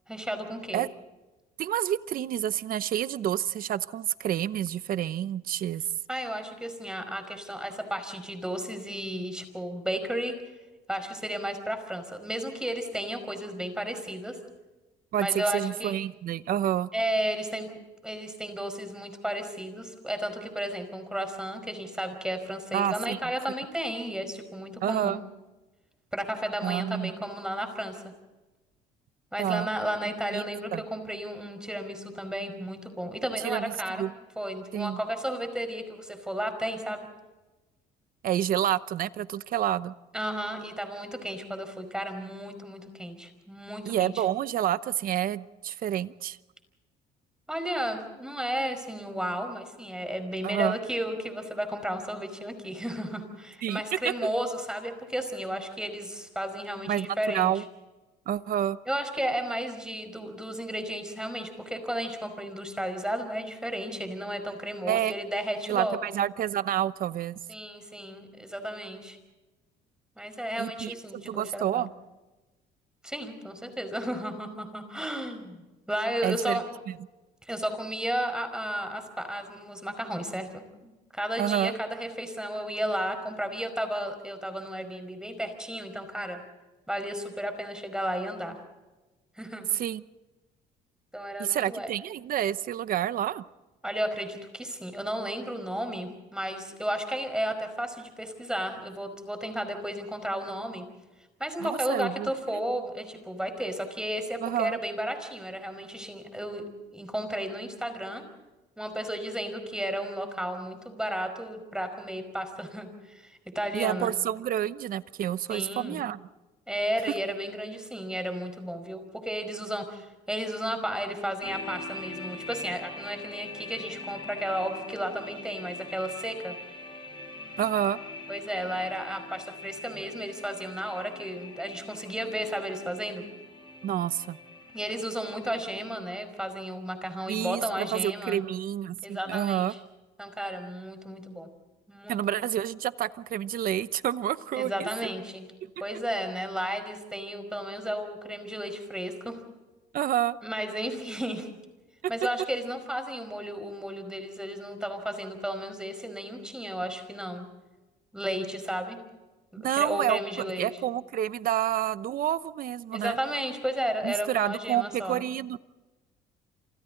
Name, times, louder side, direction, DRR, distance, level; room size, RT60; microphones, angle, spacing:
voice 1, 0.1-0.8 6.1-10.4 10.9-14.4 15.2-16.0 16.9-17.7 18.0-25.2 26.1-28.0 29.3-34.0 34.4-37.1 40.1-44.2 47.5-57.6 58.9-66.0 67.5-69.2 70.2-71.9 73.0-76.6 77.4-86.4 86.9-88.6 89.4-89.7 91.1-91.9 93.8-100.8 101.4-106.6 106.9-108.2 108.8-114.1 115.5-116.0 116.7-126.5 128.3-133.2 134.7-138.4 139.0-139.8 140.2-141.5 141.9-142.2 144.5-145.5 145.8-149.4 150.4-151.5 152.1-157.4 158.1-159.0 159.8-160.7 162.9-165.2, equal, 5° right, 7 dB, 5.0 m, -33 dB
voice 2, 1.6-5.8 15.1-16.9 22.7-23.2 24.8-25.2 26.6-27.1 29.4-29.7 30.3-30.4 30.7-30.8 33.4-34.1 34.7-35.0 38.2-39.9 43.9-46.4 50.4-50.8 53.6-53.8 56.9-57.6 58.3-58.8 64.9-65.1 65.7-67.4 70.6-71.9 76.2-76.6 81.4-81.7 89.7-90.0 91.4-93.4 101.6-102.3 104.4-104.8 113.7-116.3 127.6-128.0 133.8-134.4 137.3-139.7 142.1-144.9 149.9-150.4 159.6-160.2 160.6-163.2 164.0-165.6, right 11 dB, 55° right, 15 dB, 0.9 m, -29 dB
sound 1, 121.4-135.9, left 2 dB, 30° left, 7.5 m, -42 dB
28.0 x 27.5 x 4.0 m, 1.1 s
cardioid pair, 110°, 17 cm